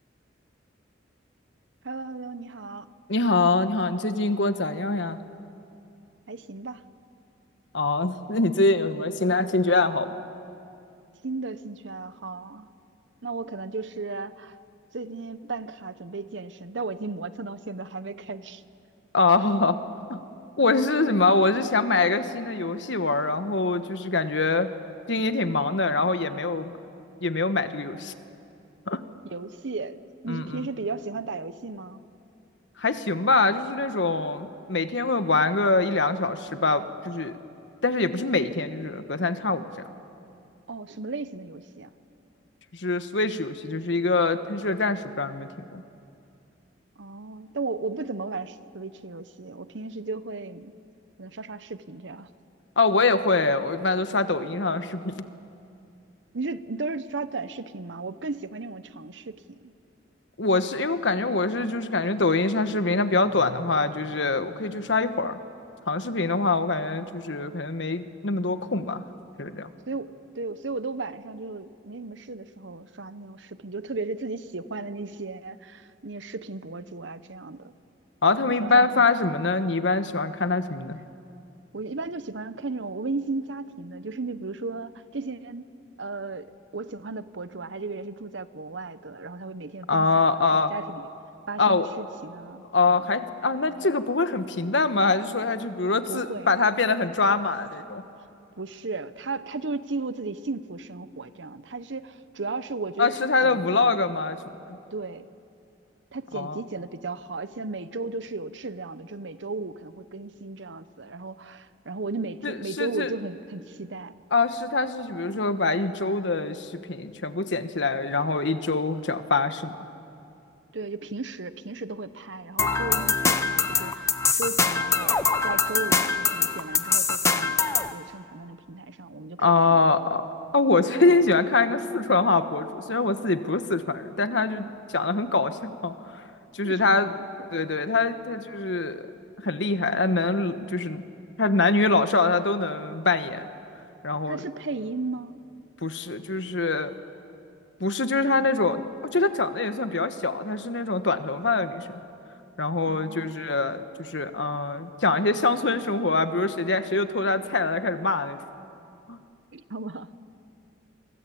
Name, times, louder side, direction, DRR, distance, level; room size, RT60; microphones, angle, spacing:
voice 1, 1.8-2.9 6.3-6.8 11.2-12.7 13.2-14.6 14.9-18.6 29.3-32.0 40.7-41.9 47.0-50.7 51.2-52.3 56.3-59.7 69.9-77.7 78.4-79.1 81.7-85.7 86.0-91.0 91.5-93.0 96.1-96.5 98.2-98.3 98.6-103.9 104.9-105.3 106.1-114.2 120.7-125.2 125.4-127.7 127.9-129.9 131.1-131.3 136.6-137.2 138.1-138.2 144.3-145.3 152.8-153.4 159.5-160.1, right 3 dB, 75° right, 14 dB, 0.9 m, -35 dB
voice 2, 3.1-5.2 7.7-10.1 19.1-19.8 20.1-20.2 20.6-24.7 25.1-26.7 27.2-28.1 28.9-29.0 30.3-30.7 32.8-37.3 37.8-39.9 42.7-45.8 52.8-55.3 60.4-65.4 65.9-69.0 69.4-69.7 78.2-81.0 89.9-90.7 91.6-91.9 92.7-98.0 103.0-104.4 104.7-104.8 106.3-106.6 112.4-113.1 114.3-119.7 129.4-130.2 130.5-136.3 136.5-137.1 137.5-139.0 139.4-141.0 141.4-143.4 144.0-144.4 145.8-146.9 147.8-152.0 152.6-158.4 159.1-159.2, left 3 dB, 75° left, 11 dB, 1.2 m, -24 dB
sound 1, 122.6-127.9, left 4 dB, 15° left, 0.8 m, -23 dB
29.5 x 23.5 x 8.6 m, 2.6 s
head